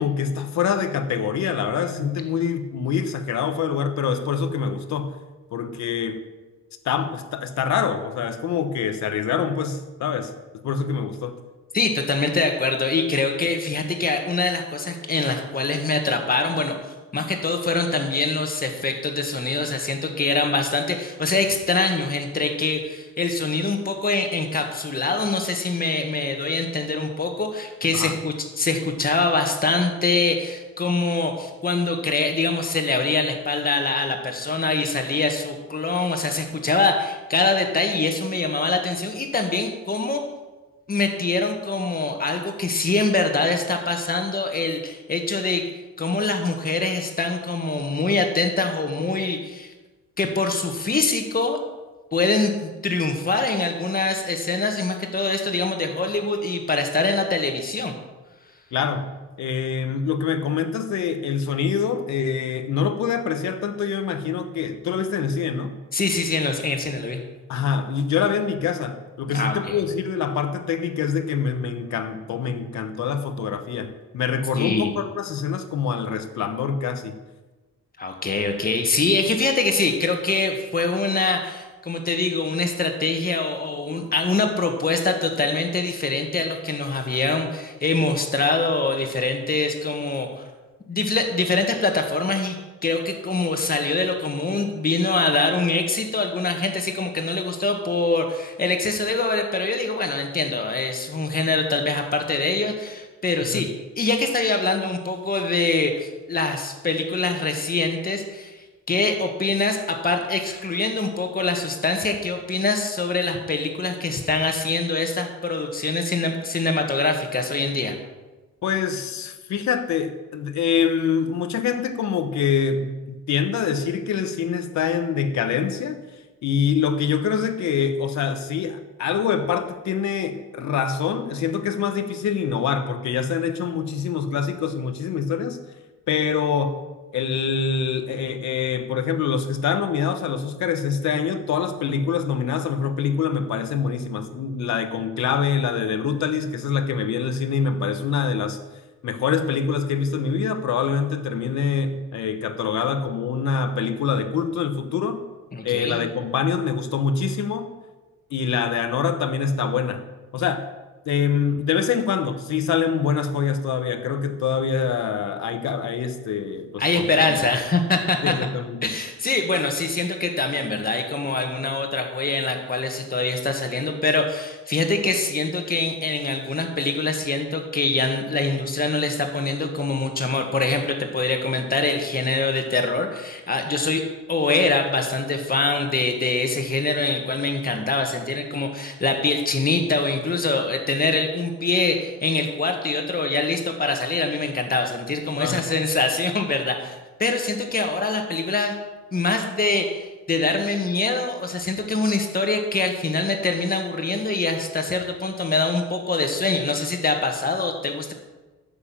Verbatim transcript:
Aunque está fuera de categoría, la verdad se siente muy, muy exagerado fuera de lugar, pero es por eso que me gustó, porque está, está, está raro, o sea, es como que se arriesgaron, pues, ¿sabes? Es por eso que me gustó. Sí, totalmente de acuerdo. Y creo que, fíjate que una de las cosas en las cuales me atraparon, bueno, más que todo fueron también los efectos de sonido. O sea, siento que eran bastante, o sea, extraños, entre que el sonido un poco en- encapsulado, no sé si me, me doy a entender un poco, que se, Ajá. escuch- se escuchaba bastante como cuando, cre- digamos, se le abría la espalda a la, a la persona y salía su clon. O sea, se escuchaba cada detalle y eso me llamaba la atención. Y también cómo metieron como algo que sí en verdad está pasando, el hecho de cómo las mujeres están como muy atentas o muy que por su físico pueden triunfar en algunas escenas y más que todo esto, digamos, de Hollywood y para estar en la televisión. Claro, eh, lo que me comentas de el sonido, eh, no lo pude apreciar tanto, yo me imagino que tú lo viste en el cine, ¿no? Sí, sí, sí, en, los- en el cine lo vi. Ajá, y yo la vi en mi casa. Lo que sí Ah, te ok. puedo decir de la parte técnica es de que me, me encantó, me encantó la fotografía. Me recordó un poco Sí. algunas escenas como al Resplandor casi. Ok, ok. Sí, es que fíjate que sí, creo que fue una, como te digo, una estrategia o, o un- a una propuesta totalmente diferente a lo que nos habían eh, mostrado diferentes como difle- diferentes plataformas y creo que como salió de lo común, vino a dar un éxito. A alguna gente así como que no le gustó por el exceso de gore, pero yo digo, bueno, entiendo, es un género tal vez aparte de ellos. Pero sí, y ya que estoy hablando un poco de las películas recientes, ¿qué opinas, aparte, excluyendo un poco la sustancia, qué opinas sobre las películas que están haciendo estas producciones cine- cinematográficas hoy en día? Pues fíjate, em, mucha gente como que tiende a decir que el cine está en decadencia y lo que yo creo es de que, o sea, sí, algo de parte tiene razón, siento que es más difícil innovar porque ya se han hecho muchísimos clásicos y muchísimas historias, pero el, eh, eh, por ejemplo, los que están nominados a los Oscars este año, todas las películas nominadas a Mejor Película me parecen buenísimas. La de Conclave, la de The Brutalist, que esa es la que me vi en el cine y me parece una de las mejores películas que he visto en mi vida. Probablemente termine eh, catalogada como una película de culto en el futuro. Ok. Eh, la de Companion me gustó muchísimo y la de Anora también está buena. O sea, em, de vez en cuando sí salen buenas joyas todavía. Creo que todavía hay, ca- hay este, pues, Hay esperanza. posibilidad. Sí, exactamente. Sí, bueno, sí, siento que también, ¿verdad? Hay como alguna otra huella en la cual sí todavía está saliendo, pero fíjate que siento que en, en algunas películas siento que ya la industria no le está poniendo como mucho amor. Por ejemplo, te podría comentar el género de terror. Ah, yo soy o era bastante fan de, de ese género en el cual me encantaba sentir como la piel chinita o incluso eh, tener el- un pie en el cuarto y otro ya listo para salir. A mí me encantaba sentir como esa Claro. sensación, ¿verdad? Pero siento que ahora las películas, más de, de darme miedo, o sea, siento que es una historia que al final me termina aburriendo y hasta cierto punto me da un poco de sueño. No sé si te ha pasado o te gusta.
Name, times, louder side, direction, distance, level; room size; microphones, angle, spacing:
voice 1, 0.0-5.2 5.5-6.2 6.8-10.3 10.6-11.4 27.9-28.2 58.7-59.1 59.4-65.7 67.5-77.1 103.4-103.7 118.6-126.0 126.4-135.6 136.1-136.8 137.1-148.6 149.0-155.3 155.6-157.7 158.3-160.0 160.3-160.7 161.1-167.4 168.2-168.9 195.4-195.7, left 7 dB, 70° left, 1.1 m, -25 dB
voice 2, 11.7-16.8 17.1-40.2 40.9-45.7 46.0-49.7 50.2-51.6 52.1-57.9 65.9-67.2 69.3-69.8 74.5-74.9 78.0-90.4 90.9-103.7 104.0-108.5 108.9-117.9 155.5-156.0 166.8-168.3 168.8-198.7 199.1-208.1, left 3 dB, 30° left, 1.7 m, -24 dB
10.0 x 6.8 x 7.1 m
cardioid pair, 90°, 30 cm